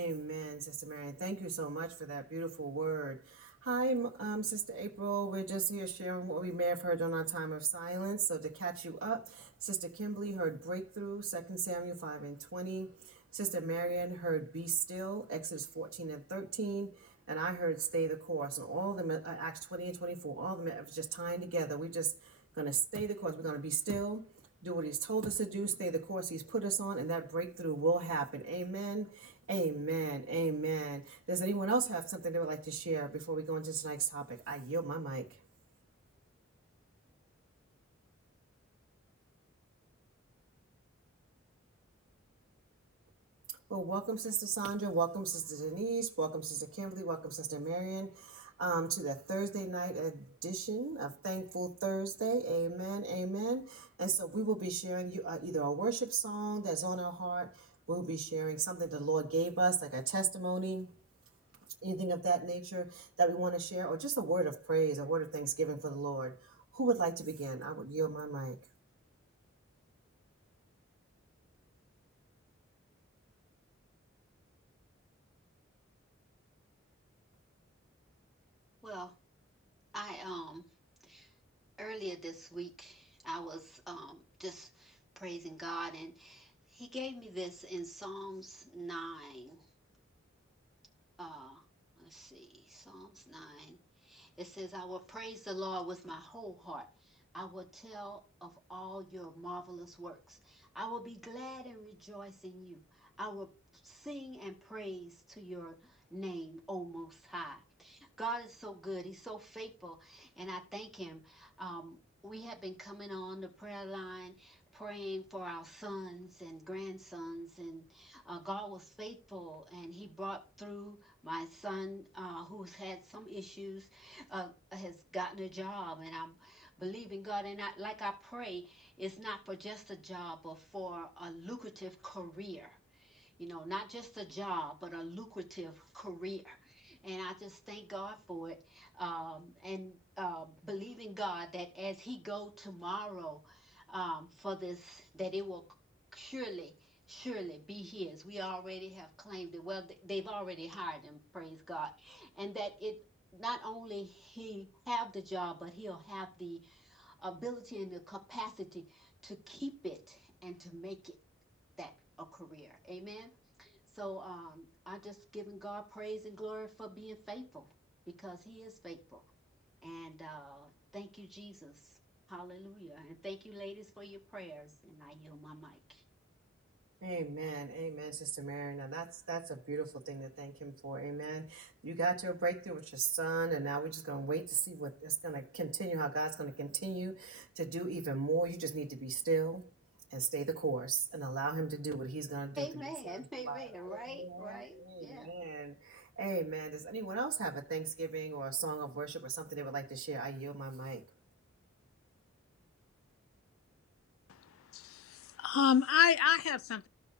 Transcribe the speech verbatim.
Amen, Sister Mary. Thank you so much for that beautiful word. Hi, um, Sister April. We're just here sharing what we may have heard on our time of silence. So to catch you up, Sister Kimberly heard Breakthrough, Second Samuel five and twenty. Sister Marian heard Be Still, Exodus fourteen and thirteen. And I heard Stay the Course. And all of them, uh, Acts twenty and twenty-four, all of them are just tying together. We're just going to stay the course. We're going to be still, do what he's told us to do, stay the course he's put us on, and that breakthrough will happen. Amen. Amen. Amen. Does anyone else have something they would like to share before we go into tonight's topic? I yield my mic. Well, welcome, Sister Sandra. Welcome, Sister Denise. Welcome, Sister Kimberly. Welcome, Sister Marian, um, to the Thursday night edition of Thankful Thursday. Amen. Amen. And so we will be sharing you uh, either a worship song that's on our heart. We'll be sharing something the Lord gave us, like a testimony, anything of that nature that we want to share, or just a word of praise, a word of thanksgiving for the Lord. Who would like to begin? I would yield my mic. Well, I um earlier this week I was um just praising God, and He gave me this in Psalms nine. Uh, let's see, Psalms nine. It says, I will praise the Lord with my whole heart. I will tell of all your marvelous works. I will be glad and rejoice in you. I will sing and praise to your name, O Most High. God is so good. He's so faithful, and I thank him. Um, we have been coming on the prayer line, praying for our sons and grandsons, and uh, God was faithful, and he brought through my son uh, who's had some issues, uh, has gotten a job, and I'm believing God. And I, like I pray, it's not for just a job, but for a lucrative career. You know, not just a job, but a lucrative career. And I just thank God for it, um, and uh, believing God that as he go tomorrow um, for this, that it will surely, surely be his. We already have claimed it. Well, they've already hired him, praise God. And that it not only he have the job, but he'll have the ability and the capacity to keep it and to make it that a career. Amen. So um, I'm just giving God praise and glory for being faithful, because he is faithful. And uh, thank you, Jesus. Hallelujah. And thank you, ladies, for your prayers. And I yield my mic. Amen. Amen, Sister Mary. Now, that's that's a beautiful thing to thank him for. Amen. You got to a breakthrough with your son, and now we're just going to wait to see what it's going to continue, how God's going to continue to do even more. You just need to be still and stay the course and allow him to do what he's going to do. Amen. Amen. Right, right. Amen. Yeah. Amen. Does anyone else have a Thanksgiving or a song of worship or something they would like to share? I yield my mic. Um, I, I have something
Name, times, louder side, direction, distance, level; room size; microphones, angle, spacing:
voice 1, 0.0-35.4 43.5-61.0 61.8-68.6 177.0-189.7 190.1-201.1, right 4 dB, 85° right, 1.3 m, -35 dB
voice 2, 78.8-79.1 79.9-80.7 81.0-81.3 81.8-89.6 91.2-91.6 92.0-103.5 103.8-145.6 146.1-153.0 153.3-161.2 161.8-161.9 162.2-163.3 163.6-167.7 168.1-169.2 169.8-171.8 172.3-176.0 192.6-195.3, right 1 dB, ahead, 1.9 m, -44 dB
voice 3, 204.7-206.9, left 8 dB, 85° left, 0.4 m, -28 dB
15.0 x 5.3 x 2.8 m
head